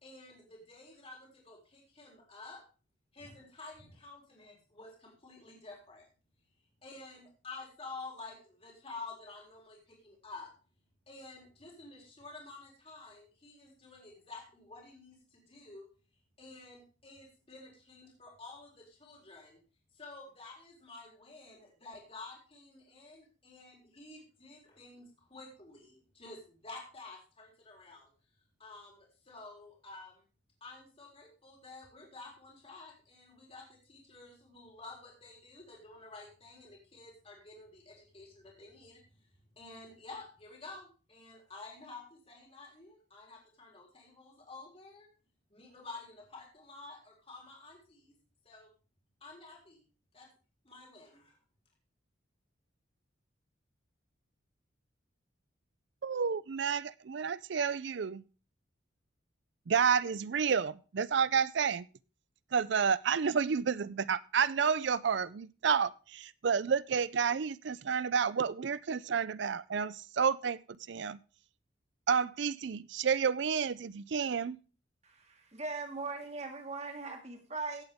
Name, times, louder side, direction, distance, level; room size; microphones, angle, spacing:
voice 1, 0.0-2.6 3.1-6.1 6.8-10.5 11.1-15.9 16.4-19.6 19.9-28.1 28.6-30.2 30.6-39.3 39.6-45.1 45.5-48.1 48.4-48.7 49.2-49.8 50.1-50.3 50.6-51.4, left 3 dB, 30° left, 3.9 m, -50 dB
voice 2, 56.0-58.2 59.7-61.9 62.5-70.6 70.9-71.2 72.1-74.6, right 6 dB, 65° right, 0.4 m, -30 dB
voice 3, 75.0-77.8, right 3 dB, 35° right, 2.1 m, -40 dB
16.5 x 8.0 x 3.5 m
head